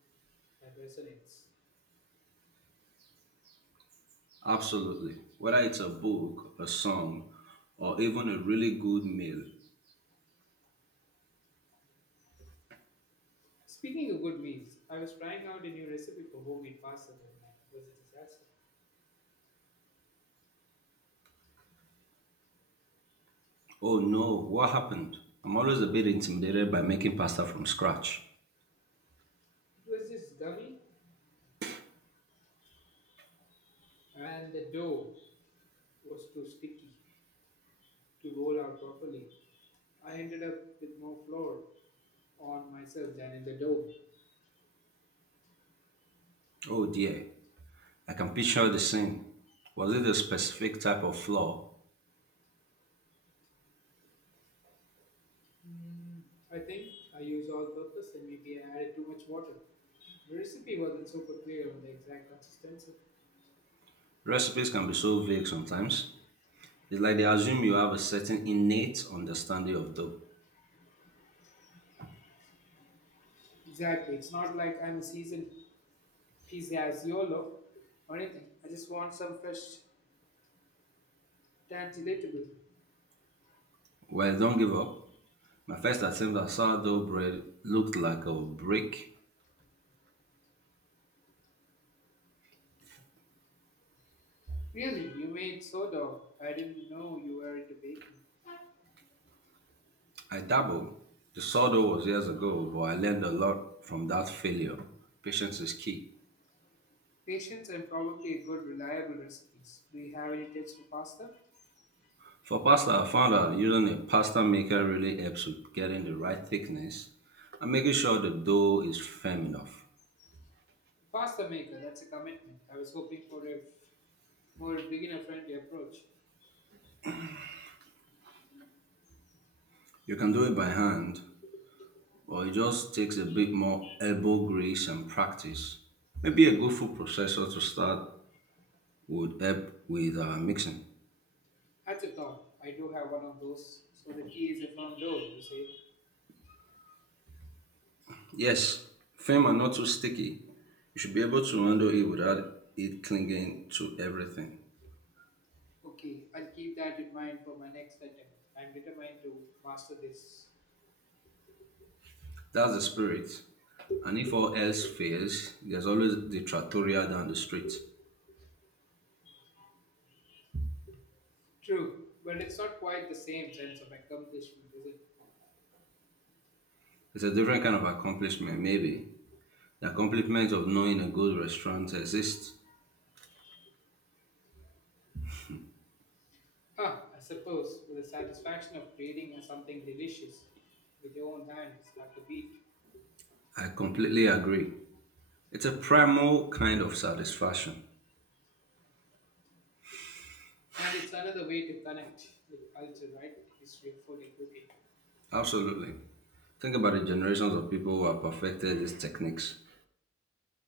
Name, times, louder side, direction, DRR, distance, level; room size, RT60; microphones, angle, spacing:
voice 1, 0.6-1.2 13.8-17.3 17.7-17.8 18.1-18.3 29.9-30.7 34.1-35.1 36.0-36.9 38.2-39.2 40.0-41.6 42.4-43.9 55.6-56.2 56.5-59.5 60.0-62.4 62.6-62.8 65.1-65.5 71.0-71.1 73.6-75.5 76.5-77.5 78.1-79.8 81.7-82.5 94.7-98.0 98.5-98.7 107.3-109.4 109.6-111.3 121.1-123.6 124.6-125.9 128.5-128.7 131.4-131.6 133.3-133.4 133.8-134.0 141.9-143.8 144.1-145.9 146.7-146.8 155.8-158.1 158.6-160.4 163.9-164.5 164.8-164.9 167.6-167.8 169.3-169.7 170.9-171.0 171.6-174.9 183.4-183.7 186.8-190.4 191.1-192.5 200.8-203.3 203.6-204.6, left 1 dB, 40° left, 4 dB, 0.8 m, -40 dB
voice 2, 4.4-6.3 6.6-7.2 7.8-9.4 23.8-25.1 25.4-28.2 31.6-31.8 46.6-47.2 48.1-49.2 49.8-51.6 64.3-66.1 66.9-70.1 72.0-72.1 84.1-84.9 85.7-89.1 100.3-100.9 101.4-104.9 105.2-106.0 112.5-117.1 117.6-119.8 127.0-127.7 130.1-131.2 132.3-135.8 136.2-138.0 139.1-139.6 139.9-140.7 144.1-144.3 148.1-148.8 149.2-150.3 151.0-152.5 152.8-154.5 162.5-163.4 164.1-167.6 177.1-179.0 179.8-182.5 185.3-185.6 193.6-194.7 195.5-197.8 199.8-200.5 200.7-201.0 205.3-205.9 206.6-209.5, right 3 dB, 60° right, 8 dB, 0.7 m, -29 dB
9.5 x 5.7 x 2.7 m, 0.65 s
head